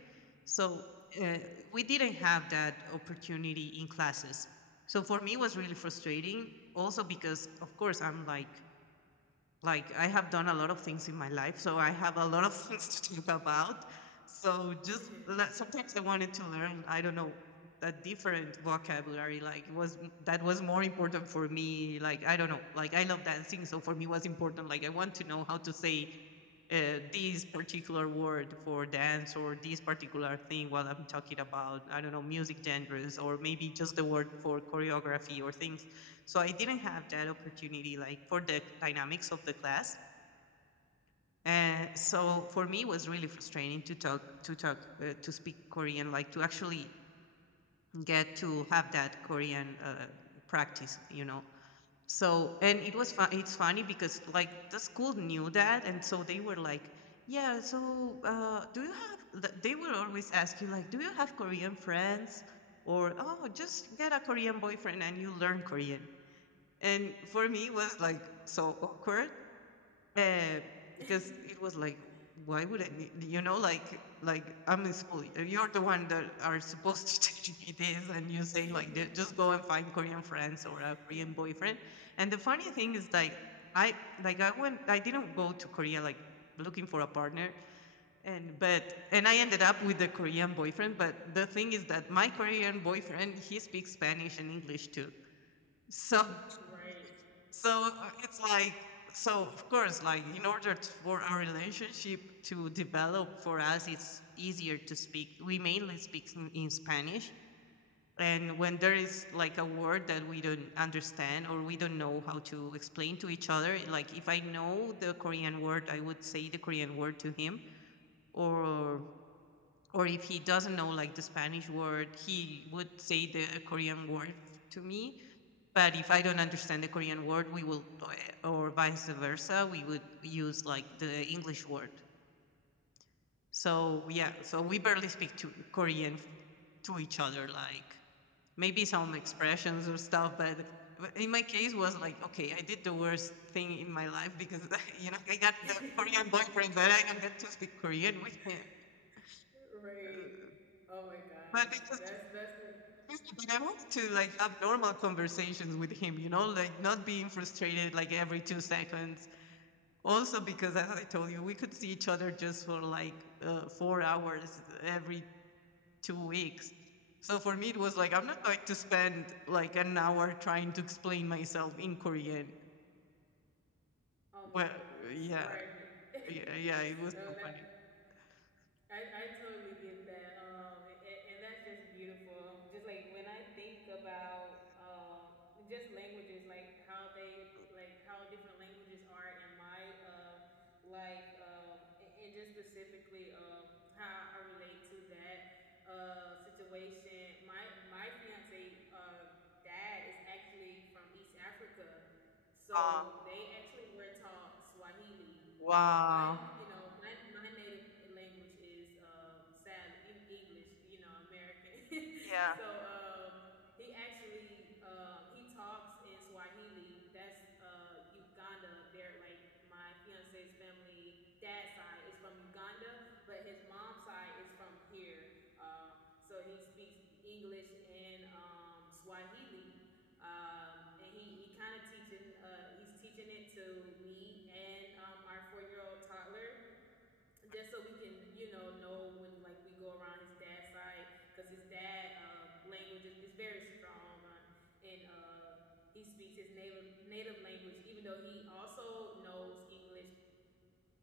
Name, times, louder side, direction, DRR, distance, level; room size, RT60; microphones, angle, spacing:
voice 1, 0.5-0.8 1.1-4.4 4.9-6.5 6.7-7.5 7.8-8.5 9.6-15.0 15.3-17.4 17.8-26.1 26.7-40.0 41.4-46.9 47.9-50.2 50.5-51.7 52.1-56.8 57.3-62.4 62.9-66.1 66.8-68.2 68.5-69.3 70.2-70.6 71.1-71.2 71.6-72.1 72.4-83.4 83.7-86.2 86.6-87.9 88.2-88.8 89.1-95.1 95.9-96.4 97.5-98.7 99.1-102.2 102.4-107.3 108.2-117.6 118.3-119.0 119.9-124.3 124.7-125.3 125.7-131.9 133.5-136.2 136.8-138.0 138.6-140.6 141.0-147.6 147.8-148.6 149.2-149.4 151.5-152.0 153.1-159.6 160.0-163.1 163.4-165.2 166.0-166.7 167.2-172.5 174.5-175.6 176.5-177.1 202.7-203.0 205.6-206.4 212.3-212.6, left 6 dB, 75° left, 15 dB, 0.5 m, -35 dB
voice 2, 1.1-1.5 14.8-15.3 52.8-53.3 71.0-71.1 72.1-72.3 75.1-75.4 78.5-79.1 80.6-81.2 82.7-82.9 96.6-97.1 134.3-134.4 139.1-139.7 145.6-146.3 148.4-148.7 149.1-149.3 149.5-150.3 150.9-151.7 152.0-152.8 153.1-153.3 168.4-168.5 174.3-176.4 176.9-177.6 178.9-190.4 190.8-199.3 199.5-202.0 202.6-205.4 205.7-213.3 213.8-221.1 221.4-225.3 225.6-226.0 226.3-229.7 230.2-236.6 237.4-245.6 245.9-250.1, right 1 dB, 10° right, 1 dB, 4.0 m, -53 dB
29.5 x 16.0 x 7.9 m, 2.5 s
head